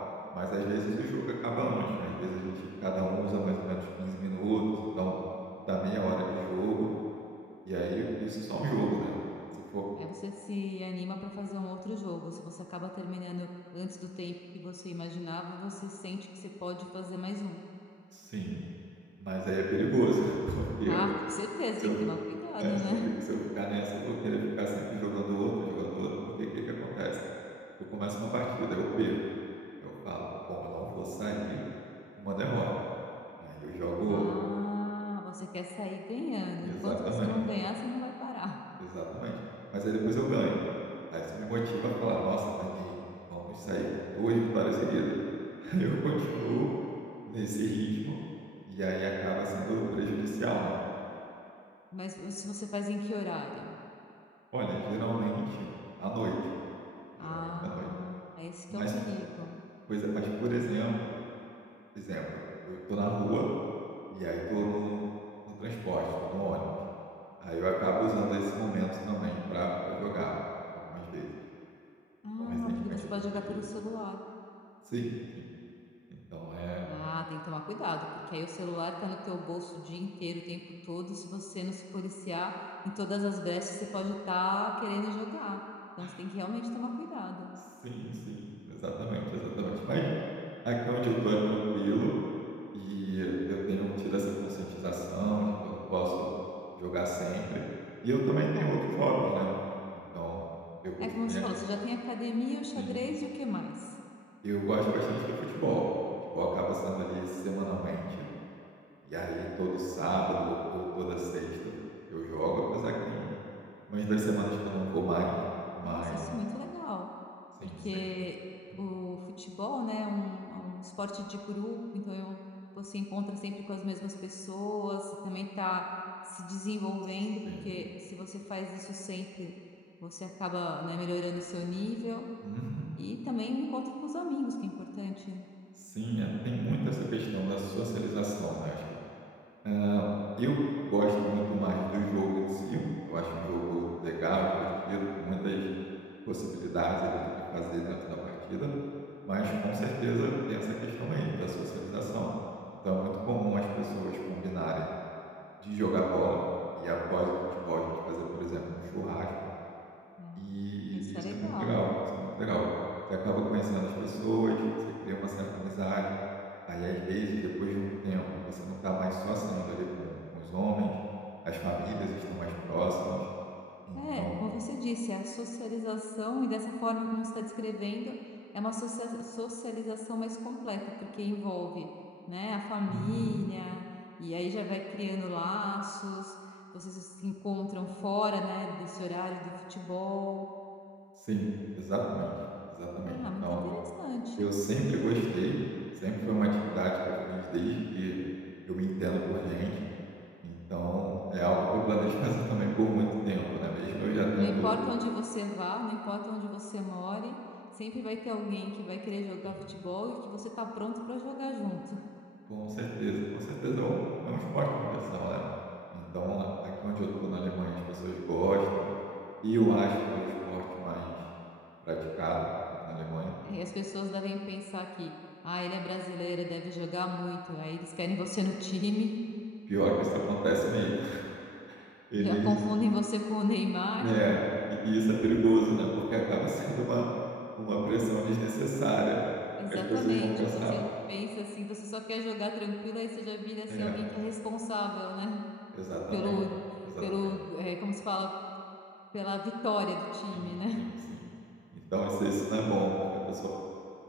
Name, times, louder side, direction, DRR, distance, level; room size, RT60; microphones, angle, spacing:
voice 1, 0.3-5.1 5.7-6.9 7.6-9.2 9.7-9.8 18.1-18.6 19.2-21.0 21.8-22.0 22.6-23.0 23.3-26.1 26.4-27.1 27.9-29.2 29.8-31.6 32.2-32.7 33.4-34.3 36.6-37.4 38.8-39.4 39.7-40.6 41.1-43.0 43.3-45.2 45.6-46.7 47.3-48.2 48.7-50.8 54.5-55.7 56.0-56.6 57.2-57.9 58.7-58.9 59.9-61.1 61.9-62.2 62.7-63.5 64.1-65.1 65.5-66.8 67.4-70.3 70.7-71.3 72.4-72.7 73.5-73.6 74.9-75.5 76.1-76.9 86.0-86.2 87.8-90.1 90.6-92.1 92.7-96.3 96.8-97.6 98.0-99.5 99.9-100.4 100.8-100.9 101.3-101.4 102.8-103.0 104.4-105.8 106.2-108.3 109.0-111.7 112.1-113.3 113.9-115.3 115.7-116.3 117.6-118.0 127.4-127.6 132.4-132.9 135.9-138.8 139.6-140.1 140.4-140.5 140.8-145.7 146.3-148.7 149.3-152.3 152.8-154.9 155.6-156.4 156.8-159.3 160.4-161.9 162.1-162.6 163.1-164.6 165.0-166.1 166.7-171.0 171.4-173.3 173.9-174.4 182.9-183.3 191.3-192.3 192.7-193.6 194.4-195.6 196.0-198.2 198.7-199.8 200.4-204.7 209.4-209.6 212.5-215.4 215.9-218.9 219.4-221.3 221.9-222.5 222.8-223.3 229.7-231.2 231.7-232.5 234.0-234.4 234.7-237.0 237.6-239.2 239.7-240.8 243.7-244.0 245.7-246.4 246.9-247.3 250.3-250.9 251.7-253.5, right 2 dB, 75° right, -2 dB, 1.1 m, -32 dB
voice 2, 10.0-17.6 20.8-21.1 21.4-23.1 34.1-38.6 46.2-46.7 51.9-53.8 57.2-59.6 72.2-74.2 76.9-85.6 86.0-87.5 98.4-98.8 101.0-103.8 115.8-117.1 117.6-118.4 118.8-122.4 122.8-125.8 126.3-129.5 130.0-132.3 133.0-135.5 149.4-149.8 160.2-160.6 160.9-161.8 173.9-178.2 178.5-181.9 182.3-183.8 184.2-190.5 193.1-194.5 204.3-207.4 207.8-212.1 223.4-225.1 225.4-229.2 232.1-234.1 239.6-245.4 246.1-246.6 247.0-248.3 249.1-250.8, left 2 dB, 35° left, 3 dB, 0.5 m, -36 dB
8.1 x 3.5 x 6.0 m, 2.7 s
wide cardioid pair, 75°, 19 cm